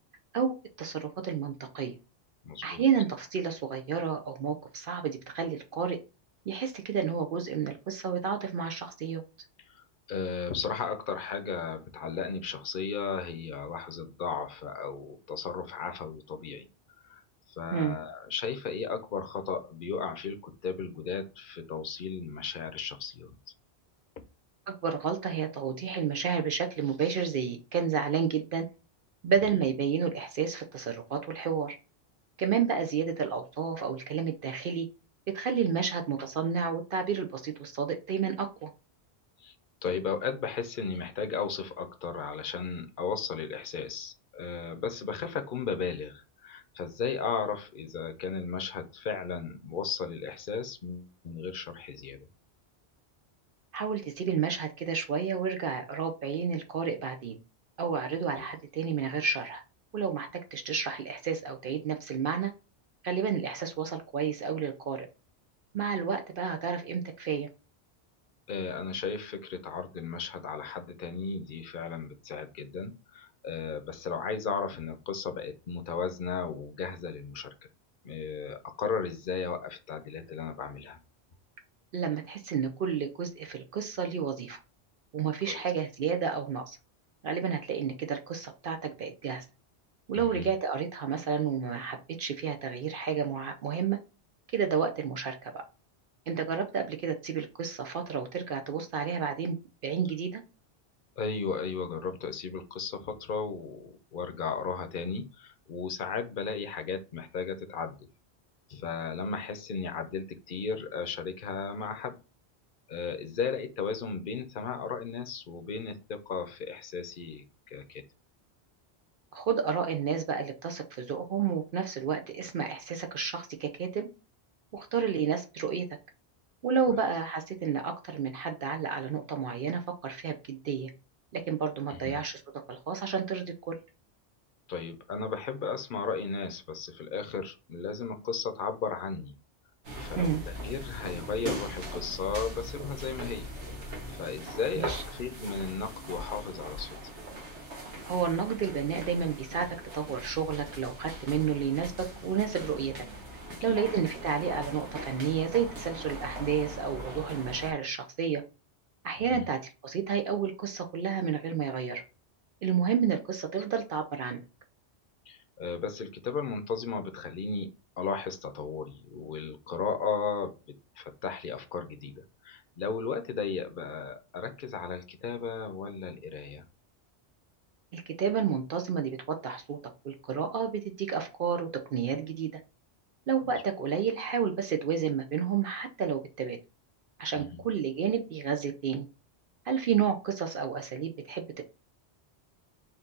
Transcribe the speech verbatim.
أو التصرفات المنطقية. أحيانا مضبوط. تفصيلة صغيرة أو موقف صعب دي بتخلي القارئ يحس كده إن هو جزء من القصة ويتعاطف مع الشخصيات. آآ بصراحة أكتر حاجة بتعلّقني بشخصية هي لحظة ضعف أو تصرُّف عفوي طبيعي، مم. فشايفة إيه أكبر خطأ بيُقع فيه الكُتّاب الجُداد في توصيل مشاعر الشخصيات؟ أكبر غلطة هي توضيح المشاعر بشكل مباشر زي كان زعلان جدا بدل ما يبينوا الإحساس في التصرفات والحوار. كمان بقى زيادة الأوصاف أو الكلام الداخلي بتخلي المشهد متصنع والتعبير البسيط والصادق دايما أقوى. طيب أوقات باحس إنّي محتاج أوصف أكتر علشان أوصّل الإحساس، آآ بس باخاف أكون بابالغ، فإزاي أعرف إذا كان المشهد فعلًا وصّل الإحساس من غير شرح زيادة؟ حاول تسيب المشهد كده شوية وارجع اقراه بعين القارئ بعدين، أو اعرضه على حد تاني من غير شرح. ولو محتاجتش تشرح الإحساس أو تعيد نفس المعنى، غالبا الإحساس وصل كويس أوي للقارئ. مع الوقت بقى هتعرف إمتى كفاية. آآ أنا شايف فكرة عرض المشهد على حد تاني دي فعلًا بتساعد جدًا، آآ بس لو عايز أعرف إن القصة بقت متوازنة وجاهزة للمشاركة، آآ أقرر إزاي أوقّف التعديلات اللي أنا باعملها؟ لما تحس إن كل جزء في القصة ليه وظيفة ومفيش كويس. حاجة زيادة أو ناقصة، غالبا هتلاقي إن كده القصة بتاعتك بقت جاهزة. ولو اهم. رجعت قريتها مثلا وما حبيتش فيها تغيير حاجة مع- مهمة، كده ده وقت المشاركة بقى. أنت جربت قبل كده تسيب القصة فترة وترجع تبص عليها بعدين بعين جديدة؟ أيوه، أيوه، جرّبت أسيب القصة فترة و وأرجع أقراها تاني، وساعات بالاقي حاجات محتاجة تتعدل، فلمّا أحس إني عدّلت كتير أشاركها مع حد. آآ إزاي ألاقي التوازن بين سماع آراء الناس وبين الثقة في إحساسي ككاتب؟ خد آراء الناس بقى اللي بتثق في ذوقهم، وفي نفس الوقت اسمع إحساسك الشخصي ككاتب واختار اللي يناسب رؤيتك. ولو كويس. بقى حسيت إن أكتر من حد علق على نقطة معينة، فكر فيها بجدية، لكن برضو ما اهم. تضيعش صوتك الخاص عشان ترضي الكل. طيب أنا باحب أسمع رأي ناس، بس في الآخر لازم القصة تعبّر عني، فلو مم. التغيير هيغيّر روح القصة باسيبها زي ما هي، فإزاي بص، أستفيد من النقد وأحافظ على صوتي؟ هو النقد البناء دايما بيساعدك تطور شغلك لو خدت منه اللي يناسبك ويناسب رؤيتك. لو لقيت إن في تعليق على نقطة فنية زي تسلسل الأحداث أو وضوح المشاعر الشخصية، أحيانا اهم. تعديل بسيط هيقوي القصة كلها من غير ما يغيرها. المهم إن القصة تفضل تعبر عنك. آآ بس الكتابة المنتظمة بتخلّيني ألاحظ تطوّري، والقراءة بتفتح لي أفكار جديدة. لو الوقت ضيّق بقى أركّز على الكتابة والّا القراية؟ الكتابة المنتظمة دي بتوضح صوتك، والقراءة بتديك أفكار وتقنيات جديدة. لو وقتك مضبوط. قليل حاول بس توازن ما بينهم حتى لو بالتبادل، عشان اهم. كل جانب بيغذي التاني. هل في نوع قصص أو أساليب بتحب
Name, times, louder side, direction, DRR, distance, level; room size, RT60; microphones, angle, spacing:
voice 1, 0.3-1.9 2.6-6.0 6.5-9.2 17.7-18.0 24.7-28.7 29.2-31.8 32.4-34.9 35.3-38.7 53.7-57.4 57.8-59.6 59.9-62.5 63.0-65.1 65.7-67.5 81.9-84.6 85.1-86.8 87.2-89.4 90.1-94.0 94.5-95.6 96.3-99.6 99.8-100.4 119.3-124.1 124.7-125.9 126.6-130.9 131.3-132.4 132.7-133.8 140.2-140.4 144.8-145.0 148.1-153.1 153.6-158.4 159.0-162.0 162.6-164.4 177.9-179.8 180.0-182.5 183.3-186.6 187.2-189.1 189.7-191.6, right 7 dB, 60° right, 6 dB, 0.7 m, -31 dB
voice 2, 2.4-2.8 9.7-16.7 17.0-17.2 17.5-23.3 29.5-29.6 39.4-39.5 39.8-52.2 58.4-58.5 68.5-77.5 78.0-81.0 85.4-85.6 90.1-90.5 101.2-108.0 108.7-112.2 112.9-118.0 126.9-127.0 132.0-132.2 134.7-139.3 140.0-143.5 144.1-147.0 153.5-153.8 159.3-159.5 165.3-167.7 168.0-176.6 187.3-187.6, left 5 dB, 55° left, 8 dB, 0.8 m, -35 dB
sound 1, 139.8-157.7, right 1 dB, 80° right, 1.4 m, -40 dB
4.4 x 2.6 x 3.8 m, 0.31 s
omnidirectional pair, 1.1 m